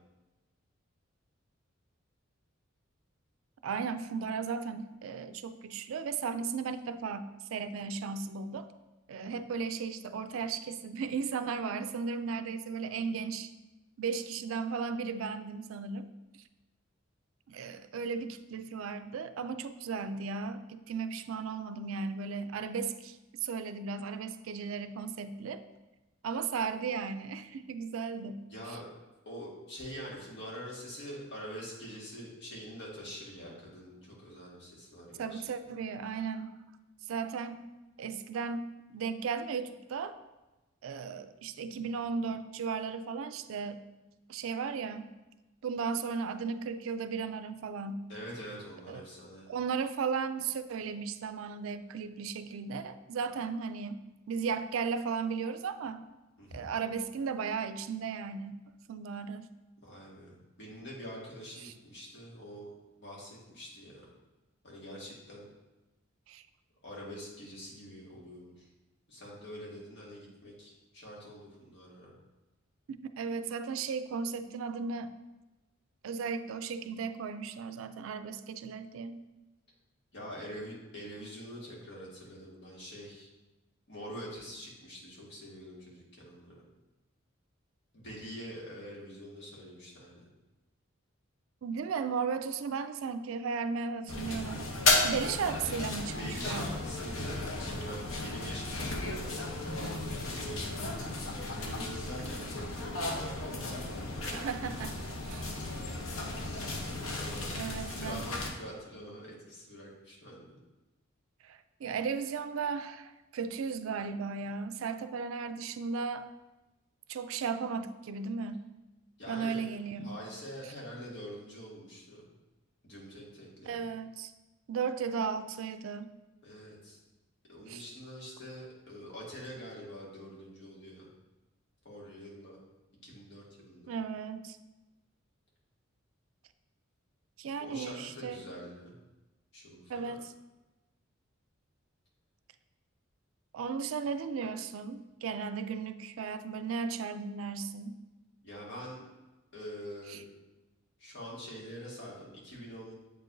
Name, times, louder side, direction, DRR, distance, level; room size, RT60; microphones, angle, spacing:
voice 1, 3.6-7.2 7.5-8.7 9.1-13.5 14.0-16.1 17.5-25.6 26.2-28.4 35.2-36.6 37.1-37.6 38.0-40.1 40.8-43.8 44.3-45.1 45.6-48.0 48.9-49.0 49.5-54.0 54.3-56.0 56.5-58.6 58.9-59.5 61.6-61.7 66.3-66.4 72.9-75.2 76.0-79.2 91.6-94.7 95.0-96.7 104.3-104.9 105.2-105.5 107.5-108.2 111.4-116.3 117.1-118.6 119.3-120.1 123.7-124.3 124.7-126.1 127.7-127.8 133.9-134.6 137.4-138.4 139.9-140.3 143.5-147.9 150.1-150.2, right 5 dB, 80° right, 11 dB, 0.4 m, -35 dB
voice 2, 28.5-28.9 29.2-35.4 48.1-49.5 56.4-56.7 59.8-62.7 63.0-64.0 64.6-65.5 66.8-68.7 69.1-72.1 80.1-83.3 83.9-86.6 87.9-90.3 95.2-95.3 96.1-100.7 101.5-104.7 106.2-106.5 107.0-110.6 119.2-119.6 120.0-122.2 122.8-123.8 126.4-127.0 127.5-131.1 131.8-132.6 133.0-134.0 137.6-139.0 139.5-140.2 148.4-149.0 149.5-150.2 151.0-152.9, equal, 60° left, -4 dB, 1.7 m, -45 dB
sound 1, 94.1-108.5, left 2 dB, 80° left, 0.9 m, -34 dB
7.7 x 4.6 x 2.6 m, 1.1 s
head